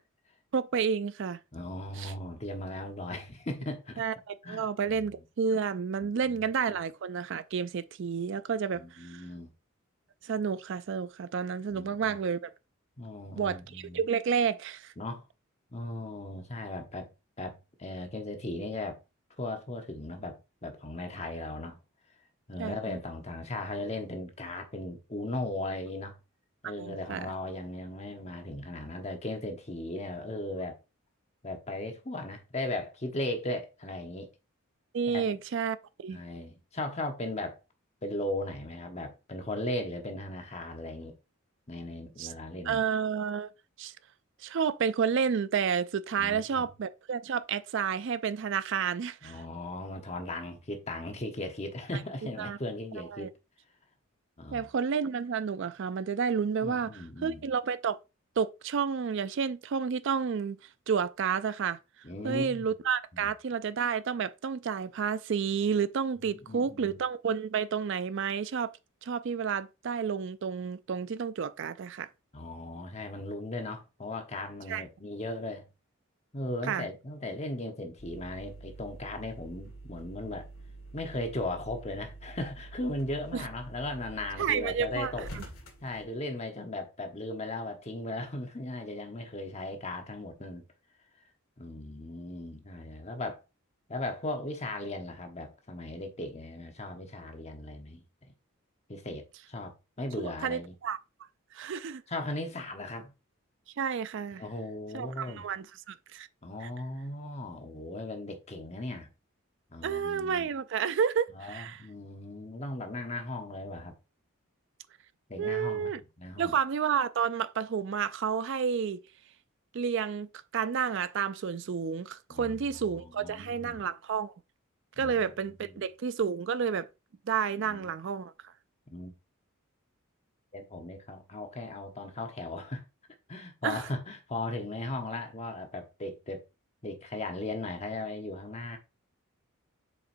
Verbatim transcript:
พกไปเองค่ะอ๋อเตรียมมาแล้วเรียบร้อย ใช่แล้วก็ไปเล่นกับเพื่อนมันเล่นกันได้หลายคนนะคะเกมเศรษฐีแล้วก็จะ อืแบบมสนุกค่ะสนุกค่ะตอนนั้นสนุกมากๆเลยแบบอ๋อบอร์ดเกมยุคแรกเนาะอ๋อใช่แบบแบบแบบเออเกมเศรษฐีนี่จะแบบทั่วทั่วถึงนะแบบแบบของในไทยเราเนาะเออๆใช่ถ้าเป็นต่างต่างชาติเขาจะเล่นเป็นการ์ดเป็นอูโนอะไรอย่างนี้เนาะเออแต่ของเราค่ะยังยังไม่มาถึงขนาดนั้นแต่เกมเศรษฐีเนี่ยเออแบบแบบไปได้ทั่วนะได้แบบคิดเลขด้วยอะไรอย่างนี้ นี่ใช่ใช่ชอบชอบเป็นแบบเป็นโลไหนไหมครับแบบเป็นคนเล่นหรือเป็นธนาคารอะไรอย่างนี้ในในเวลาเล่นเอ่อชชอบเป็นคนเล่นแต่สุดท้ายแล้วชอบแบบเพื่อนชอบแอดไซน์ให้เป็นธนาคาร อ๋อมาทอนตังค์คิดตังค์ขี้เกียจคิด ใช่ ใช่ไหมเพื่อนขี้ใช่ เกียจคิดอ๋อแบบคนเล่นมันสนุกอะค่ะมันจะได้ลุ้นไปว่าอืมอืมอืเฮ้ยมเราไปตกตกช่องอย่างเช่นช่องที่ต้องจั่วการ์ดอะค่ะอืเฮ้ยลุ้นมว่าการ์ดที่เราจะได้ต้องแบบต้องจ่ายภาษีหรือต้องติดคุกหรือต้องวนไปตรงไหนไหมชอบชอบที่เวลาได้ลงตรงตรงที่ต้องจั่วการ์ดอะค่ะอ๋อใช่มันลุ้นด้วยเนาะเพราะว่าการ์ดมันใช่มีเยอะเลยเออตั้งแต่ค่ะตั้งแต่เล่นเกมเศรษฐีมาในไอ้ตรงการ์ดเนี่ยผมเหมือนมันแบบไม่เคยจั่วครบเลยนะคือมันเยอะมากเนาะแล้วก็นานๆใช่ทีแบบมันเยอะมากจะได้ตก ใช่คือเล่นไปจนแบบแบบลืมไปแล้วแบบทิ้งไปแล้วน่าจะยังไม่เคยใช้การ์ดทั้งหมดนั่นอืมใช่แล้วแบบแล้วแบบพวกวิชาเรียนล่ะครับแบบสมัยเด็กๆเนี่ยชอบวิชาเรียนอะไรไหมพิเศษชอบไม่เบื่อชอบคอะไรอย่างนี้ณิตศาสตร์ชอบคณิตศาสตร์เหรอครับใช่ค่ะโอ้โหชอบคำนวณสุดอ๋อโอ้โหเป็นเด็กเก่งนะเนี่ยอ๋อๆอ่าไม่หรอกค่ะ เหรออืมต้องแบบนั่งหน้าห้องเลยเหรอครับเด็กอืมหน้าห้องไหมหน้าห้องด้วยความที่ว่าตอนประถมอะเขาให้เรียงการนั่งอะตามส่วนสูงคอ๋อนที่สูงเขาจะให้นั่งหลังห้องก็เลยแบบเป็นเป็นเด็กที่สูงก็เลยแบบได้นั่งหลังห้องอะค่ะอืม เรียนผมเนี่ยเขาเอาแค่เอาตอนเข้าแถวพอพอถึงในห้องละว่าแบบเด็กเด็กเด็กขยันเรียนหน่อยเขาจะไปอยู่ข้างหน้า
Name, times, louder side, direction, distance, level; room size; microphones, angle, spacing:
voice 1, 0.5-1.4 2.0-2.1 4.0-9.2 10.2-12.5 13.4-14.9 22.6-23.0 26.6-27.3 34.9-35.8 36.0-36.2 42.2-42.3 42.7-43.5 43.8-43.9 44.4-49.4 52.4-52.6 53.0-53.3 54.5-58.0 58.4-60.6 60.9-61.8 62.2-68.7 69.0-72.1 74.7-74.8 76.7-76.9 83.3-83.4 84.4-85.4 100.2-101.0 101.5-102.0 103.8-104.4 104.9-106.3 106.6-106.7 109.8-111.8 115.4-116.0 116.4-119.0 119.7-120.3 120.5-124.3 125.0-126.9 127.3-128.3 133.6-133.8, right 6 dB, 60° right, 0.4 m, -30 dB
voice 2, 1.5-4.0 4.4-5.2 6.0-6.4 8.7-9.5 11.7-12.2 13.0-14.0 15.0-15.2 15.7-17.1 17.4-19.0 19.4-21.8 22.5-26.2 26.6-30.8 31.4-34.3 35.1-35.4 36.1-37.6 38.0-41.1 41.7-42.8 46.2-46.7 49.2-53.3 54.4-54.7 56.6-57.6 62.0-62.7 63.1-63.3 66.2-67.0 72.3-75.6 76.3-80.5 80.9-85.3 85.8-90.6 91.6-93.4 93.9-98.0 98.9-99.7 100.0-100.7 102.1-103.1 104.4-105.5 106.4-109.1 109.7-110.5 111.3-113.9 115.3-115.9 116.2-116.5 122.3-123.8 125.0-125.2 125.6-125.8 127.5-127.9 128.9-129.1 130.5-132.8 133.3-136.4 136.8-138.8, left 2 dB, 30° left, 1.1 m, -37 dB
sound 1, 78.0-86.0, right 2 dB, 85° left, 1.9 m, -47 dB
7.3 x 4.9 x 2.6 m
head